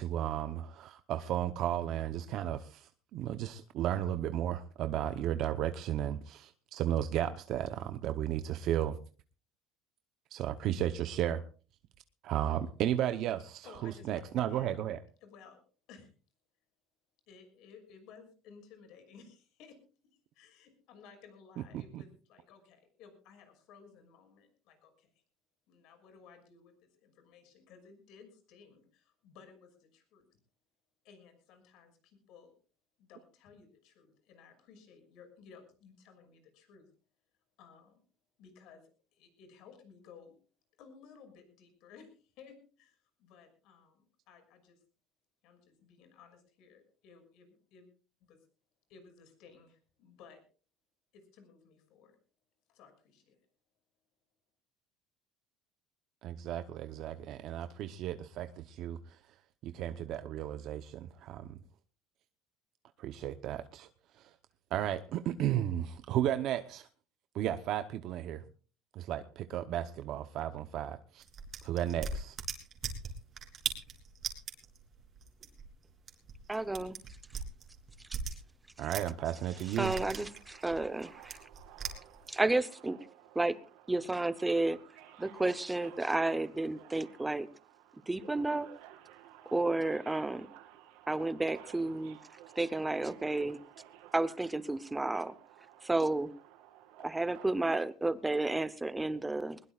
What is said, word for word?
to um, a phone call and just kind of, you know, just learn a little bit more about your direction and some of those gaps that um, that we need to fill. So I appreciate your share. Um, anybody else? So Who's next? No, go ahead. Go ahead. Well, it, it, it was intimidating. I'm not going to lie. It was like, okay, it, I had a frozen moment. Like, okay, now what do I do with this information? Because it did sting, but it was the truth. And sometimes people don't tell you the truth. And I appreciate your, you know, you telling me the truth um, because it, it helped me go a little bit deeper. But um, I, I just, I'm just being honest here. It, it, it was, it was a sting, but it's to move me forward. So I appreciate it. Exactly, exactly. And I appreciate the fact that you, you came to that realization. Um, appreciate that. All right. Who got next? We got five people in here. It's like pick up basketball, five on five. Who got next? I'll go. All right, I'm passing it to you. Um, I just, uh, I guess, like your son said, the questions that I didn't think like deep enough, or um, I went back to thinking like, okay, I was thinking too small. So I haven't put my updated answer in the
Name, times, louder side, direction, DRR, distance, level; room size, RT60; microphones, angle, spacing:
voice 1, 0.0-9.0 10.3-11.4 12.2-15.0 21.9-22.0 56.2-59.2 59.6-61.6 63.0-63.9 64.2-64.3 64.7-66.9 67.3-68.4 68.9-71.2 71.6-72.4 78.8-79.9, right 11 dB, 55° right, 9 dB, 0.8 m, -34 dB
voice 2, 13.6-14.8 15.2-15.6 15.9-16.1 17.3-25.1 25.7-30.4 31.0-32.5 33.0-36.9 37.6-38.0 38.4-40.4 40.8-44.8 45.4-47.9 48.2-48.5 48.9-50.4 51.1-52.2 52.7-53.4, left 6 dB, 65° left, 6 dB, 6.1 m, -57 dB
sound 1, 71.2-79.2 79.5-82.4, right 5 dB, 35° right, 3.4 m, -40 dB
voice 3, 76.5-77.0 78.1-78.2 79.8-81.4 82.3-83.0 83.3-83.6 83.9-84.8 85.2-87.5 88.1-88.7 89.5-90.5 91.1-92.2 92.6-93.6 94.1-95.3 95.8-96.3 97.0-99.6, right 2 dB, 10° right, 14 dB, 0.8 m, -31 dB
Subway metro underground, 78.8-97.7, right 12 dB, 85° right, 2.5 m, -56 dB
21.0 x 20.5 x 2.4 m, 0.37 s
cardioid pair, 145°, 0 cm